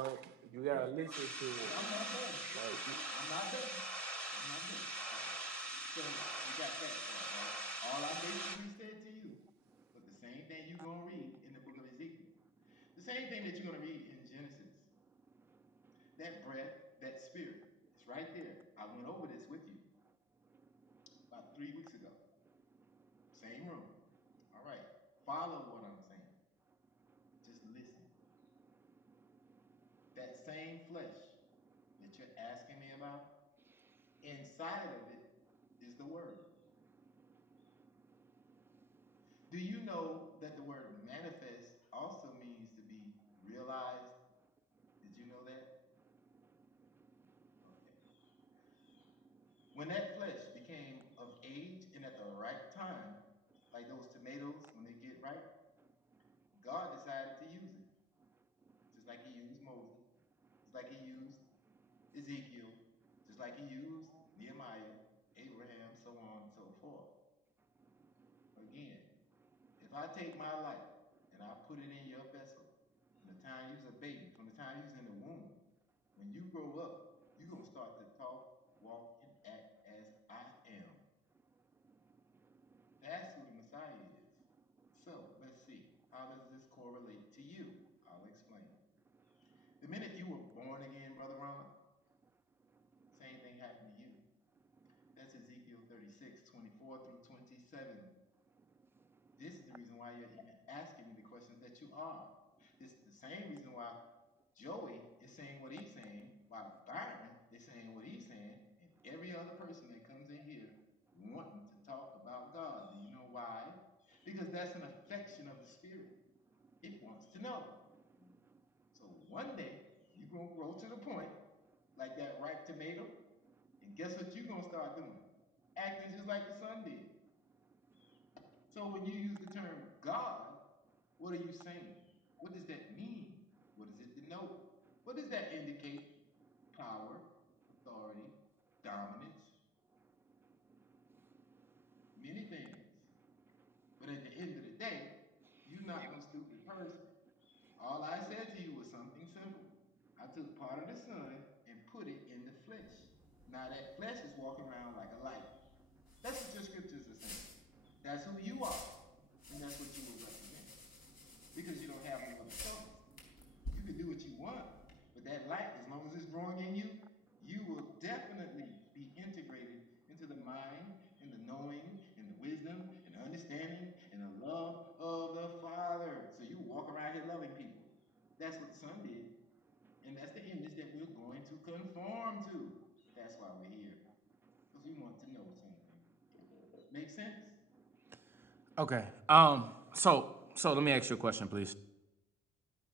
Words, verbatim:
You gotta listen to him. I'm not done. Like, I'm not done. I'm not done. So you got that. Right? All I basically said to you was the same thing you're gonna read in the book of Ezekiel. The same thing that you're gonna read in Genesis. That breath, that spirit, it's right there. I went over this with you about three weeks ago. Same room. All right. Follow what I'm saying. Just listen. That same flesh that you're asking me about, inside of it is the word. Do you know that the word manifest also means to be realized? Did you know that? Okay. When that flesh became of age and at the right time, like those tomatoes when they get ripe, God decided to use it. Just like he used Moses, just like he used Ezekiel, just like he used Nehemiah, Abraham, so on and so forth. Again, if I take my life and I put it in your vessel, from the time you was a baby, from the time you was in the womb, when you grow up, you're going to start to talk, walk, and act as I am. That's who the Messiah is. So, let's see. How does this correlate to you? I'll explain. The minute you were born again, Brother Ron, same thing happened to you. That's Ezekiel thirty-six, twenty-four through twenty-seven. This is the reason why you're even asking me the questions that you are. This is the same reason why Joey is saying what he's saying, why Byron is saying what he's saying, and every other person that comes in here wanting to talk about God. Do you know why? Because that's an affection of the spirit. It wants to know. So one day, you're going to grow to the point, like that ripe tomato, and guess what you're going to start doing? Acting just like the son did. So when you use the term God, what are you saying? What does that mean? What does it denote? What does that indicate? Power, authority, dominance, many things. But at the end of the day, you're not no stupid person. All I said to you was something simple. I took part of the sun and put it in the flesh. Now that flesh is walking around like a light. That's what your scriptures are saying. That's who you are. And that's what you will represent. Because you don't have no other choice. You can do what you want, but that light, as long as it's growing in you, you will definitely be integrated into the mind and the knowing and the wisdom and the understanding and the love of the Father. So you walk around here loving people. That's what the Son did. And that's the image that we're going to conform to. That's why we're here. Because we want to know something. Make sense? Okay. Um. So, so let me ask you a question, please.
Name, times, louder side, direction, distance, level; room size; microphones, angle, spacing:
voice 1, 0.0-1.7 2.5-3.0, right 12 dB, 80° right, 0.5 m, -41 dB
sound 1, 1.1-8.6, right 1 dB, 5° left, 1.5 m, -42 dB
voice 2, 1.6-2.4 3.1-3.8 4.3-5.2 5.9-7.5 7.8-9.3 9.9-12.3 12.7-14.7 16.0-16.7 17.0-17.6 18.0-19.8 21.3-22.1 23.3-23.9 24.5-24.8 25.3-26.3 27.4-27.9 30.2-31.3 32.0-33.3 34.2-35.2 35.8-36.4 39.3-44.0 45.0-45.6 47.6-47.7 48.8-49.0 49.7-53.2 53.7-55.4 56.6-57.8 59.0-59.9 60.7-61.4 62.1-62.8 63.3-64.1 64.4-65.0 65.3-67.1 68.6-69.0 69.8-70.8 71.3-72.6 73.2-75.5 76.2-76.9 77.4-77.9 78.2-78.4 78.8-80.9 83.0-84.2 85.0-85.8 86.1-87.7 88.0-88.7 89.8-91.7 93.2-94.2 95.2-98.1 99.4-102.3 102.6-103.9 104.6-110.7 111.1-113.8 114.1-116.1 116.8-117.7 118.2-118.4 119.0-119.8 120.1-121.3 122.0-123.1 123.8-125.2 125.8-127.1 128.0-128.4 128.7-130.6 131.2-132.1 132.4-133.4 133.8-134.5 135.1-136.1 136.7-137.2 137.9-138.3 138.8-139.5 142.2-142.9 144.0-145.1 145.7-147.1 147.5-149.7 150.2-153.1 153.5-155.5 156.2-157.5 158.0-158.9 159.5-160.7 161.6-162.8 163.7-164.7 165.1-167.0 167.4-169.8 170.1-177.9 178.4-179.3 180.0-184.0 184.7-186.0 186.3-187.5, left 2 dB, 45° left, 1.9 m, -48 dB
sound 2, 152.8-165.0, left 1 dB, 60° left, 4.1 m, -53 dB
voice 3, 188.8-189.7 190.0-190.2 190.6-191.7, right 4 dB, 15° right, 0.4 m, -29 dB
13.0 x 8.4 x 5.5 m
cardioid pair, 110°, 17 cm